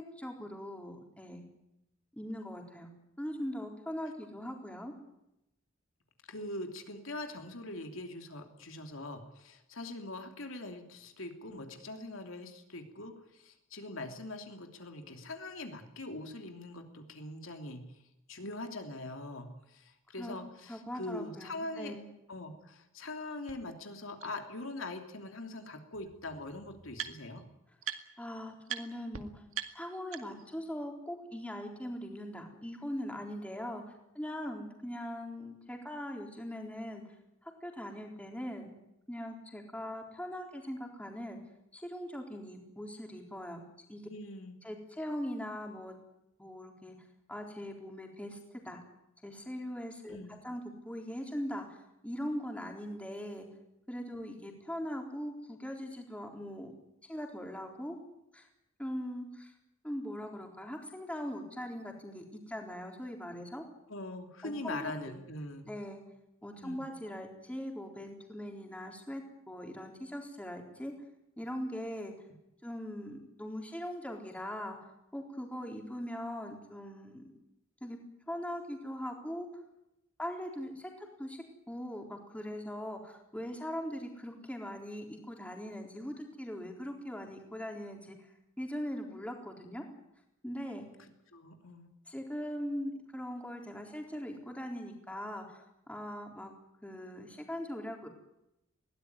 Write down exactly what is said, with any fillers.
쪽으로 네, 입는 것 같아요. 그게 좀 더 편하기도 하고요. 그 지금 때와 장소를 얘기해 주셔서, 주셔서 사실 뭐 학교를 다닐 수도 있고 뭐 직장 생활을 할 수도 있고 지금 말씀하신 것처럼 이렇게 상황에 맞게 옷을 입는 것도 굉장히 중요하잖아요. 그래서 그 상황에 네. 어 상황에 맞춰서 아 요런 아이템은 항상 갖고 있다 뭐 이런 것도 있으세요? 아 저는 뭐 상황에 맞춰서 꼭 이 아이템을 입는다 이거는 아닌데요. 그냥, 그냥 제가 요즘에는 학교 다닐 때는 그냥 제가 편하게 생각하는 실용적인 이 옷을 입어요. 이게 음. 제 체형이나 뭐 뭐 이렇게 '아 제 몸의 베스트다. 제 실루엣을 음. 가장 돋보이게 해 준다.' 이런 건 아닌데 그래도 이게 편하고 구겨지지도 않 뭐 티가 덜 나고 좀 좀 뭐라 그럴까요? 학생다운 옷차림 같은 게 있잖아요, 소위 말해서. 어 뭐 흔히 말하는 청바지 음. 네. 뭐 음. 청바지랄지 뭐 맨투맨이나 스웨트 뭐 이런 티셔츠랄지 이런 게 좀 너무 실용적이라 어 그거 입으면 좀 되게 편하기도 하고 빨래도 세탁도 쉽고 막 그래서 왜 사람들이 그렇게 많이 입고 다니는지 후드티를 왜 그렇게 많이 입고 다니는지 예전에는 몰랐거든요. 근데 그쵸. 어. 지금 그런 걸 제가 실제로 입고 다니니까 아 막 그 시간 절약을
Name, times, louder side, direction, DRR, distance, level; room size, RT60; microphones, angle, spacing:
voice 1, 0.0-1.4 2.1-2.9 3.2-4.9 20.2-20.3 20.7-22.1 28.2-29.4 29.7-33.8 34.1-37.0 37.4-38.8 39.1-41.4 41.7-43.6 43.9-44.0 44.6-45.9 46.4-47.0 47.3-48.4 48.6-48.8 49.2-53.5 53.9-56.7 57.1-58.0 58.3-58.5 58.8-59.5 59.8-63.6 64.4-65.2 65.7-66.0 66.4-70.9 71.4-72.1 72.6-77.2 77.8-78.0 78.3-79.5 80.2-89.8 90.4-90.9 92.1-96.5 96.8-98.1, equal, 5° left, 2 dB, 3.9 m, -41 dB
voice 2, 6.3-17.8 18.3-21.9 22.3-27.4 44.1-44.6 50.1-50.3 63.9-65.7 66.6-66.8 91.3-91.9, left 2 dB, 75° left, 5 dB, 3.1 m, -42 dB
sound 1, 23.5-23.6 24.2-24.3 25.6-25.7 25.9-27.4 27.8-28.3 28.6-28.8 29.1-29.2 29.5-30.5, right 9 dB, 85° right, 2.0 m, -41 dB
21.5 x 17.5 x 9.6 m, 0.85 s
head